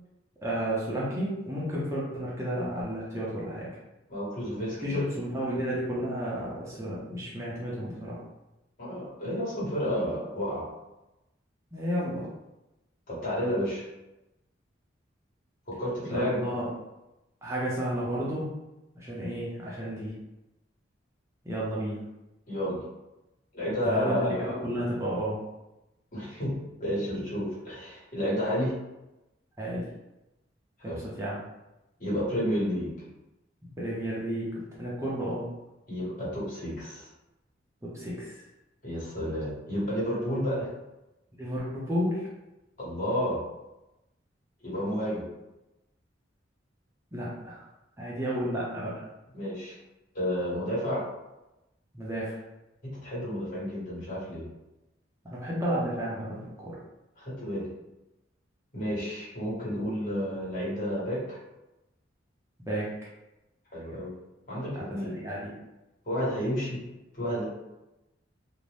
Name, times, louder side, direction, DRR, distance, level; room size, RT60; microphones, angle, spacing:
voice 1, 0.4-3.7 4.8-8.2 11.7-12.3 16.0-16.7 17.4-18.5 19.0-20.2 21.4-22.0 23.8-25.4 29.6-29.9 30.8-31.4 33.6-35.5 37.8-38.4 41.4-42.3 47.1-47.6 48.0-49.0 51.9-52.4 55.2-56.8 62.6-63.1 64.7-64.8 65.1-65.4, equal, 15° right, -7 dB, 0.5 m, -32 dB
voice 2, 4.1-5.0 8.8-10.6 13.1-13.8 15.7-16.4 22.5-22.8 23.5-24.6 26.1-26.5 26.8-28.7 30.8-31.0 32.0-32.9 35.9-37.1 38.8-40.7 42.8-43.4 44.6-45.2 49.3-49.7 50.1-51.0 52.8-54.4 57.2-57.7 58.7-61.4 63.7-64.1 64.5-65.2 66.1-66.8 67.1-67.5, equal, 45° left, -8 dB, 1.3 m, -31 dB
2.5 x 2.0 x 3.2 m, 0.97 s
head